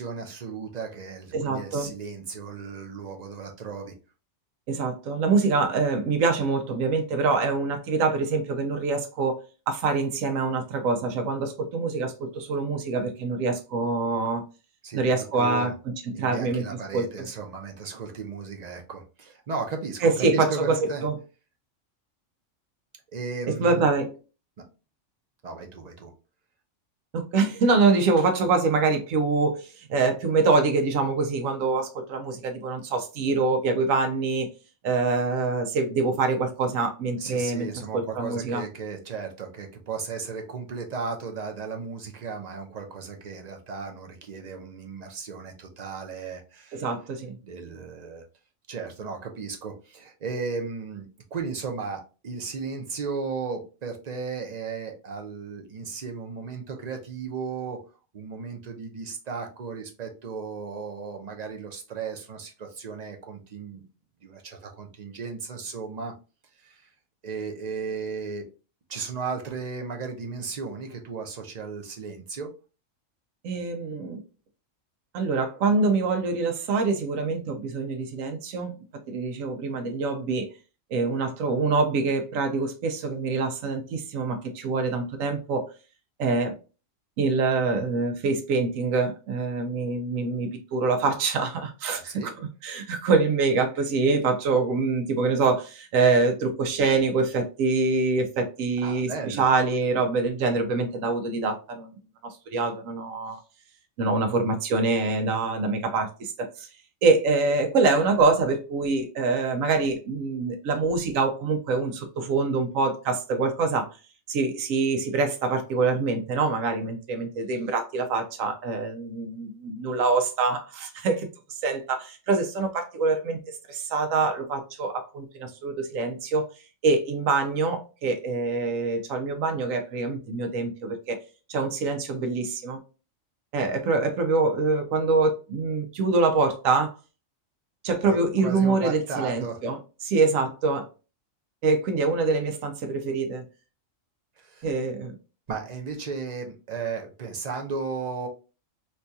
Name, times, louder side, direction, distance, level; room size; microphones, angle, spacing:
voice 1, 0.0-3.9 14.8-15.7 16.1-21.0 23.1-23.8 24.6-24.7 25.4-26.1 37.2-46.8 47.4-48.2 48.7-57.8 58.1-63.8 64.2-66.1 66.6-66.8 67.2-68.5 68.9-72.5 92.0-92.3 98.8-99.4 138.0-139.6 144.4-144.7 145.5-148.3, right 5 dB, 45° right, 0.6 m, -35 dB
voice 2, 1.3-1.9 4.7-9.4 9.7-14.4 14.9-17.3 20.0-21.1 23.5-24.1 27.1-34.5 34.8-38.6 46.7-47.4 73.4-74.2 75.1-78.7 79.1-80.5 80.9-85.7 86.2-86.5 87.2-101.9 102.2-103.4 104.0-106.7 107.0-114.0 114.3-126.5 126.8-131.2 131.5-132.8 133.5-136.9 137.8-140.9 141.6-143.4 144.6-145.1, right 3 dB, 90° right, 1.0 m, -25 dB
4.4 x 2.3 x 2.6 m
omnidirectional pair, 1.4 m